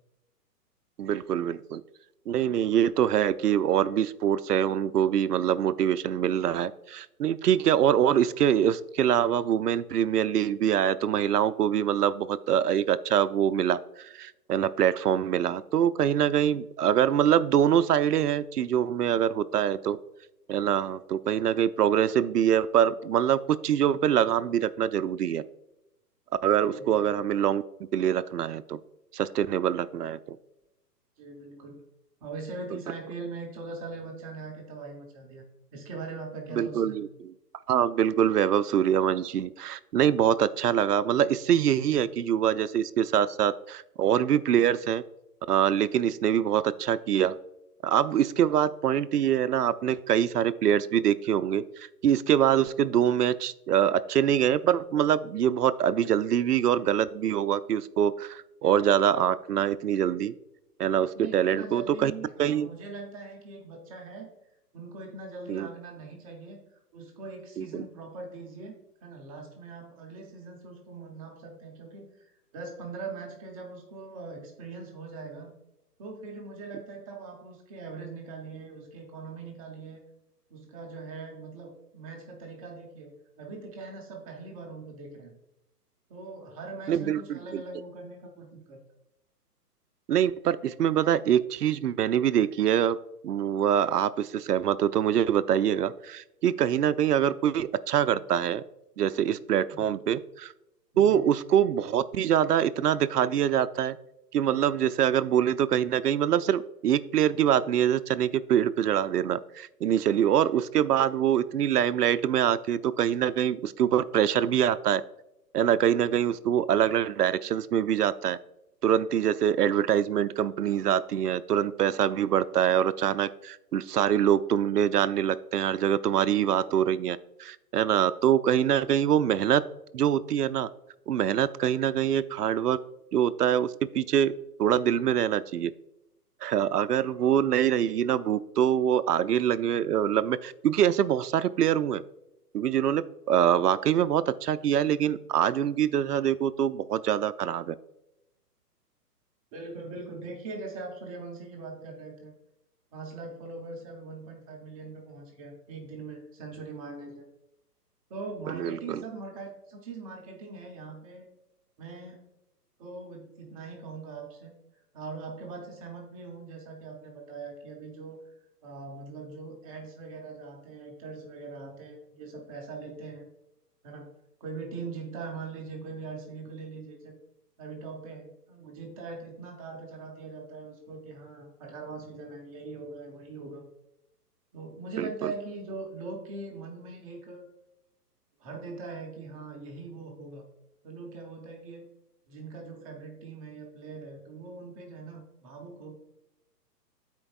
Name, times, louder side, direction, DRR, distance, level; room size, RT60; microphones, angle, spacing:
voice 1, 1.0-1.8 2.3-20.0 20.5-25.4 26.4-27.6 27.9-28.8 29.1-30.4 36.6-37.3 37.7-45.0 45.5-47.4 47.8-60.3 60.8-62.1 62.4-62.7 65.5-65.7 67.6-67.9 86.9-87.6 90.1-93.0 93.2-98.6 99.0-100.5 101.0-104.0 104.3-115.0 115.5-118.4 118.8-129.6 129.9-130.7 131.1-132.8 133.1-134.3 134.6-135.7 136.4-142.0 142.5-147.7 158.5-159.0 185.0-185.3, right 10 dB, 75° right, 15 dB, 0.5 m, -24 dB
voice 2, 31.2-31.8 32.2-35.4 35.7-37.0 38.2-38.3 61.1-64.3 64.7-66.6 66.9-68.7 69.0-75.5 76.0-80.0 80.5-85.4 86.1-88.8 99.7-99.9 100.9-101.3 149.5-152.3 152.9-157.2 158.1-161.3 161.8-162.2 162.8-164.5 164.9-168.2 168.6-173.3 173.8-174.1 174.4-177.2 177.6-183.6 184.5-187.4 188.4-190.5 190.8-191.8 192.3-196.0, right 4 dB, 20° right, 0 dB, 0.8 m, -41 dB
13.0 x 4.5 x 2.4 m, 0.89 s
hypercardioid pair, 140°, 48 cm